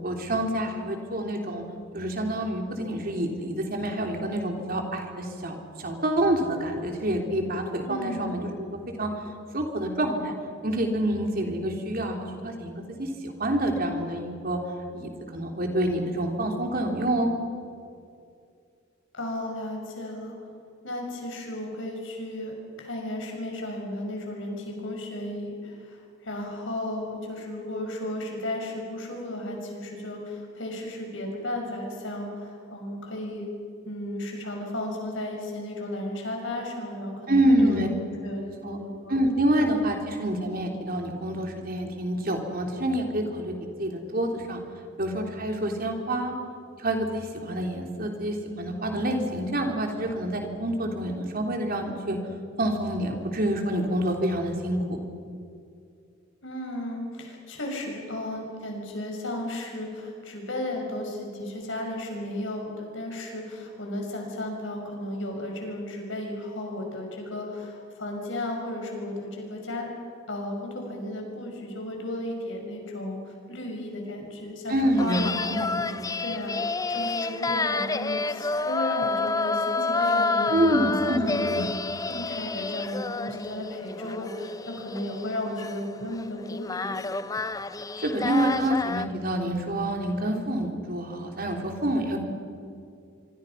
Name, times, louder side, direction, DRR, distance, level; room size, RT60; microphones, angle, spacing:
voice 1, 0.0-1.6 1.9-8.7 9.0-9.1 9.5-10.3 10.6-14.6 14.9-17.3 37.3-37.9 38.6-38.8 39.1-43.5 43.8-44.6 45.0-46.3 46.8-52.2 52.6-55.0 74.7-76.1 80.5-81.7 88.0-92.2, right 1 dB, 50° right, 3 dB, 3.5 m, -27 dB
voice 2, 7.8-8.4 19.1-20.4 20.8-33.5 33.8-37.9 38.2-39.1 39.9-40.0 56.4-69.9 70.3-75.8 76.2-81.7 82.1-87.0, left 1 dB, 75° left, 1 dB, 6.2 m, -34 dB
sound 1, 74.8-89.1, left 3 dB, 20° left, 0.5 m, -29 dB
26.0 x 25.0 x 5.8 m, 2.4 s
head